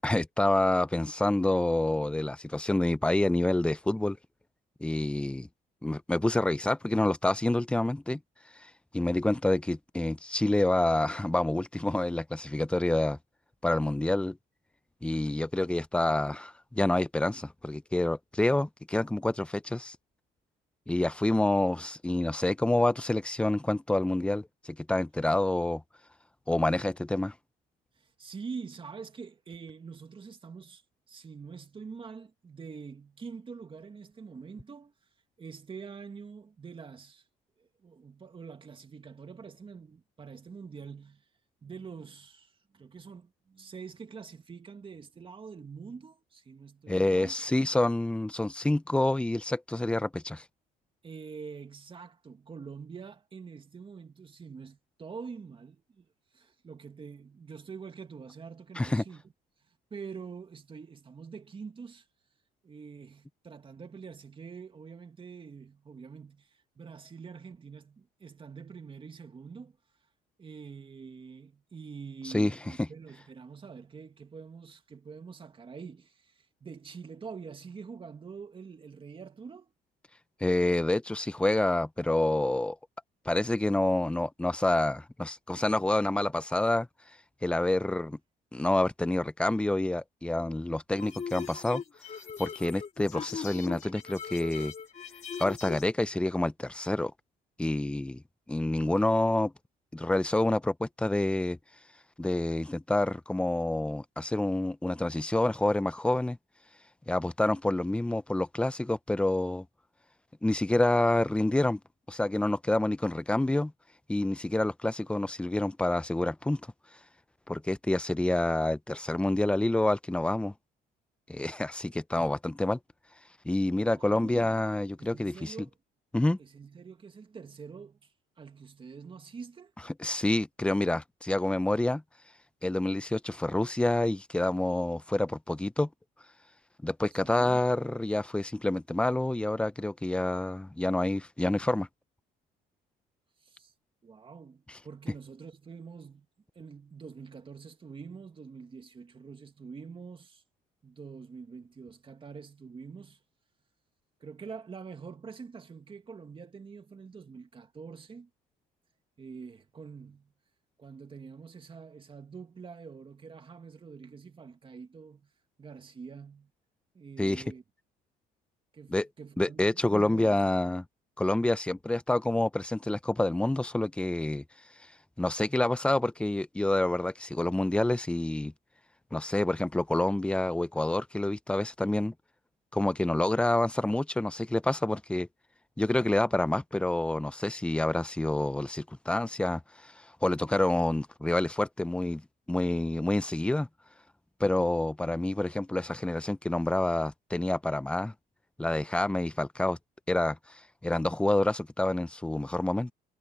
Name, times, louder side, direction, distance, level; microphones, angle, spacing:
voice 1, 0.0-4.2 4.8-5.5 5.8-8.2 8.9-13.2 13.6-14.4 15.0-20.0 20.9-25.8 26.5-27.3 46.9-50.4 58.8-59.0 72.2-72.9 80.4-82.8 83.2-86.9 87.4-88.2 88.5-91.8 92.4-94.7 95.4-97.1 97.6-98.2 98.5-99.5 99.9-101.6 102.2-106.4 107.1-109.7 110.4-111.8 112.1-113.7 114.1-116.6 117.5-120.5 121.3-122.8 123.4-125.5 126.1-126.4 130.0-132.0 132.6-135.9 136.8-141.9 144.7-144.8 167.2-167.4 168.9-169.1 169.4-170.8 171.2-174.4 175.2-178.5 179.1-182.1 182.7-185.3 185.8-189.9 190.2-192.2 192.5-193.7 194.4-198.1 198.6-199.8 200.1-202.9, left 1 dB, 5° left, 0.8 m, -28 dB
voice 2, 28.0-30.8 31.1-34.9 35.4-37.2 37.6-41.2 41.6-47.3 51.0-56.1 56.3-59.2 59.9-62.1 62.6-69.8 70.4-79.7 123.8-124.6 125.0-125.7 126.4-128.1 128.4-129.7 137.1-137.6 143.4-143.7 144.0-146.3 146.5-150.4 150.8-153.2 154.2-158.3 159.2-160.3 160.8-165.3 165.6-166.5 166.9-167.6 168.7-170.4, right 5 dB, 30° right, 2.2 m, -45 dB
sound 1, 91.0-95.9, left 7 dB, 45° left, 2.7 m, -40 dB
cardioid pair, 110°, 17 cm